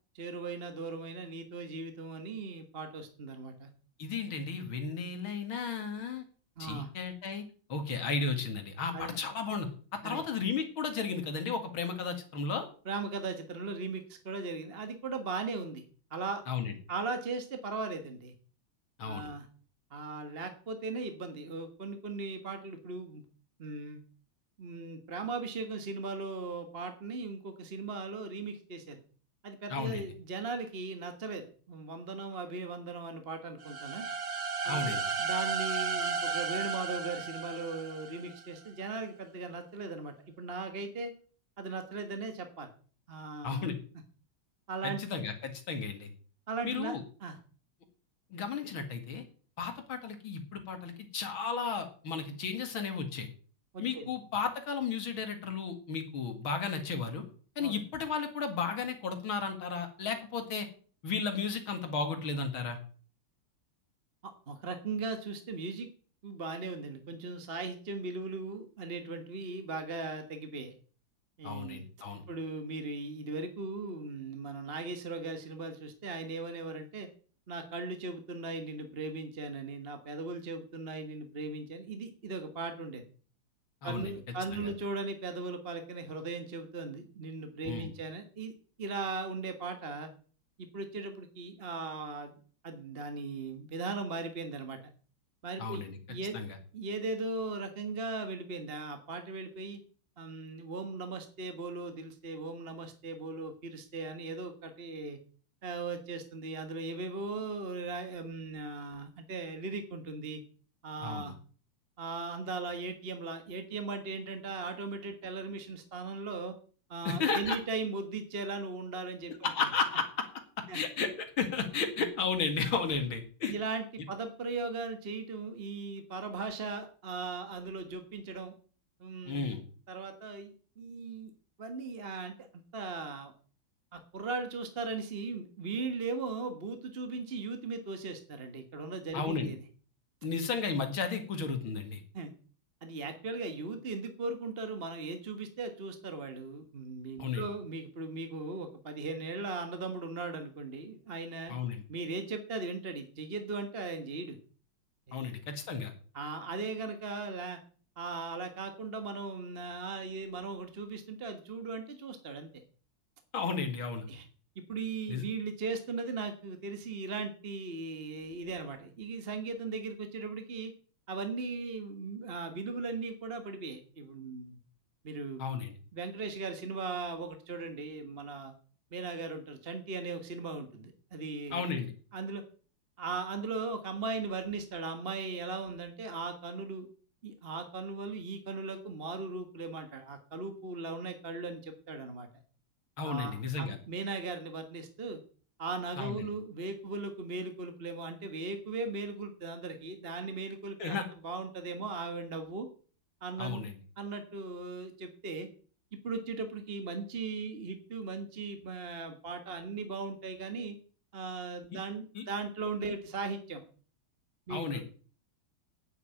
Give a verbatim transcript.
చేరువైన దూరమైన నీతో జీవితం అని పాటొస్తుందనమాట. ఇదేంటండి 'వెన్నెలైనా ఆ! చీకటై' ఓకే. ఐడియా వచ్చిందండి. ఆ పాట అది. చాలా బావుంది. ఆ అది. తర్వాత అది రీమేక్ కూడా జరిగింది కదండీ! ఒక ప్రేమ కథా చిత్రంలో. ప్రేమ కథా చిత్రంలో రీమిక్స్ కూడా జరిగింది. అది కూడా బానే ఉంది. అలా, అవునండి. అలా చేస్తే పర్వాలేదండి. అవును. ఆహ్, ఆహ్, లేకపోతేనే ఇబ్బంది. ఓహ్, కొన్ని కొన్ని పాటలు ఇప్పుడు హ్మ్, హ్మ్, 'ప్రేమాభిషేకం' సినిమాలో పాటని ఇంకొక సినిమాలో రీమిక్స్ చేశారు. అది పెద్దగా అవునండి. జనాలకి నచ్చలేదు. 'వందనం అభివందనం' అనే పాటనుకుంటాను. అది అవునండి. దాన్ని ఇంకొక వేణుమాధవ్ గారి సినిమాలో రీమిక్స్ చేస్తే జనాలకి పెద్దగా నచ్చలేదనమాట. ఇప్పుడు నాకైతే అది నచ్చలేదనే చెప్పాలి. ఆ! అవును. అలాంటి ఖచ్చితంగా. ఖచ్చితంగా అండి. అలాంటి మీరు నా ఆ! గమనించినట్టయితే పాత పాటలకి, ఇప్పుడు పాటలకి చాలా మనకి చేంజెస్ అనేవొచ్చాయి. మీకు వచ్చేది. పాతకాలం మ్యూజిక్ డైరెక్టర్లు మీకు బాగా నచ్చేవారు. కానీ అవును. ఇప్పటి వాళ్ళు కూడా బాగానే కొడుతున్నారంటారా? లేకపోతే వీళ్ళ మ్యూజిక్ అంత బాగోట్లేదంటారా? ఆ! ఒక రకంగా చూస్తే మ్యూజిక్ బానే ఉందండి. కొంచెం సాహిత్యం విలువలు అనేటువంటివి బాగా తగ్గిపోయాయి. హ్మ్. అవునండి. అవును. ఇప్పుడు మీరు ఇదివరకు హ్మ్, మన నాగేశ్వరరావు గారి సినిమాలు చూస్తే ఆయనేమనేవారంటే, "నా కళ్ళు చెబుతున్నాయి నిన్ను ప్రేమించానని, నా పెదవులు చెబుతున్నాయి నిన్ను ప్రేమించాను." ఇది ఇదొక పాటుండేది. కన్ అవునండి. ఖచ్చితంగా. కన్నులు చూడని పెదవులు పలకని హృదయం చెబుతోంది నిన్ను హ్మ్. ప్రేమించానని. ఇ ఇలా ఉండే పాట ఇప్పుడొచ్చేటప్పటికి ఆహ్, అది దాని విధానం మారిపోయిందనమాట. మారిపోయి అవునండి. ఏది ఖచ్చితంగా. ఏదేదో రకంగా వెళ్ళిపోయింది. ఆ పాట వెళ్ళిపోయి హ్మ్, ఓం నమస్తే బోలో దిల్‌సే ఓం నమస్తే బోలో ఫిర్‌సే అని ఏదో ఒకటి ఆహ్, వచ్చేస్తుంది. అందులో ఏవేవో రా హ్మ్, ఆహ్, అంటే లిరిక్ ఉంటుంది. ఆహ్ అవును. ఆ! అందాల ఏటీఎంలా. ఏటీఎం అంటే ఏంటంటే ఆటోమేటెడ్ టెల్లర్ మిషన్ స్థానంలో ఆహ్, ఎనీ టైమ్ ముద్దిచ్చేలా నువ్వుండాలని చెప్పంటాడు. అవునండి. అవునండి. ఇలాంటి ఇ పదప్రయోగాలు చేయటం, ఈ పరభాష ఆహ్, అందులో జొప్పించడం, హ్మ్. హ్మ్. తర్వాత ఈ ఇవన్నీ ఆహ్, అంటే అంత ఆ కుర్రాళ్ళు చూస్తారనేసి వీళ్ళేమో బూతు చూపించి యూత్ మీద తోసేస్తున్నారండి. ఇక్కడున్న జరిగింది అవునండి. అది. నిజంగా ఈ మధ్య అదే ఎక్కువ జరుగుతుందండి. హ! అది యాక్చువల్‌గా యూత్ ఎందుకు కోరుకుంటారు? మనం ఏది చూపిస్తే అది చూస్తారు వాళ్ళు. హ్మ్. మీ ఇంట్లో అవునండి. మీకిప్పుడు మీకు ఒక పదిహేను ఏళ్ల అన్నదమ్ముడు ఉన్నాడనుకోండి. ఆయన అవునండి. మీరేది చెప్తే అది వింటాడు. ఇది చెయ్యొద్దు అంటే ఆయన జేయడు. ఏ అవునండి. ఖచ్చితంగా. ఆ! అదే గనక లా ఆహ్, అలా కాకుండా మనం ఆహ్, ఇది మనం ఒకటి చూపిస్తుంటే అది చూడు అంటే చూస్తాడు అంతే. అవునండి. అవును. ఇప్పుడు ఈ నిజ వీళ్ళు చేస్తున్నది నాకు తెలిసి ఇలాంటి ఇదే అనమాట. ఇక ఈ సంగీతం దగ్గరికొచ్చేటప్పటికి అవన్నీ హ్మ్, ఆ విలువలన్నీ కూడా పడిపోయాయి. ఇప్పుడు మీరు అవునండి. వెంకటేష్ గారి సినిమా ఒకటి చూడండి. మన మీనా గారుంటారు. 'చంటి' అనే ఒక సినిమా ఉంటుంది. అది అవునండి. అందులో ఆహ్, అందులో ఒక అమ్మాయిని వర్ణిస్తాడు. ఆ అమ్మాయి ఎలా ఉందంటే, "ఆ కనులు ఈ ఆ కనువలు ఈ కనులకు మారు రూపులేమంటాడు." ఆ కలువ పువ్వులా ఉన్నాయి కళ్ళు అని చెప్తాడనమాట. ఆ! అవునండి. ఆ నిజంగా. మీనా గారిని వర్ణిస్తూ, "ఆ అవునండి. నగవులు వేకువలకు మేలుకొలుపులేమో" అంటే వేకువే మేలుకొలుపుతది అందరికి. దాన్ని మేలుకొలిపితే ఎంత బావుంటదేమో ఆవిడ నవ్వు అన్నన్ అవునండి. అన్నట్టు చెప్తే, ఇప్పుడొచ్చేటప్పటికి మంచి హిట్టు, మంచి పా పాట అన్నీ బావుంటాయి గానీ, ఆహ్, ఇ దాన్ ఇ దాంట్లో ఉండేటి సాహిత్యం మీకు అవునండి.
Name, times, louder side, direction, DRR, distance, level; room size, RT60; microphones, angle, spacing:
voice 1, 0.1-3.7 6.6-6.9 8.9-9.2 10.0-10.2 12.8-16.4 16.9-18.3 19.0-19.5 19.9-23.2 23.6-24.0 24.6-29.0 29.4-34.1 34.6-41.1 41.6-42.7 43.1-43.7 44.7-45.0 46.5-47.4 53.7-54.1 57.6-57.7 64.2-65.9 66.2-70.7 71.4-71.8 72.3-77.1 77.5-83.0 83.8-90.1 90.6-92.4 92.6-94.8 95.4-96.4 96.7-99.8 100.2-105.2 105.6-110.4 110.8-111.4 112.0-116.6 116.9-119.5 120.7-120.8 123.5-128.5 129.0-131.3 131.6-133.3 133.9-139.6 142.1-142.3 142.8-151.5 151.9-154.4 155.1-155.3 156.1-157.6 158.0-162.6 164.1-164.3 164.5-170.7 171.1-174.6 175.0-175.6 175.9-178.5 178.9-181.8 182.1-182.4 183.0-186.9 187.2-192.3 193.0-195.2 195.6-200.9 201.2-202.7 203.2-203.7 204.0-205.5 206.0-210.7 211.1-213.6 214.5-214.8, right 3 dB, 30° right, 7 dB, 1.5 m, -38 dB
voice 2, 4.0-6.2 6.6-7.4 7.7-12.7 16.5-16.8 19.0-19.3 29.7-30.1 34.7-35.1 43.4-43.8 44.8-46.1 46.6-47.0 48.3-49.2 49.6-53.3 53.8-57.2 57.6-60.7 61.0-62.8 71.4-72.2 83.8-84.1 84.5-84.7 87.7-87.9 95.6-96.0 96.3-96.6 111.0-111.3 117.0-117.6 119.4-120.3 120.6-123.5 129.3-129.6 139.1-139.5 140.2-142.0 147.2-147.4 151.5-151.8 155.1-155.9 163.3-164.1 165.1-165.2 175.4-175.7 181.5-181.9 193.0-193.8 196.0-196.3 200.8-201.1 203.4-203.8 211.7-211.8 212.1-212.2 214.5-214.8, left 5 dB, 85° left, 7 dB, 2.9 m, -34 dB
sound 1, 33.6-38.5, right 5 dB, 50° right, 1.9 m, -34 dB
9.5 x 8.2 x 9.1 m, 0.42 s
omnidirectional pair, 2.2 m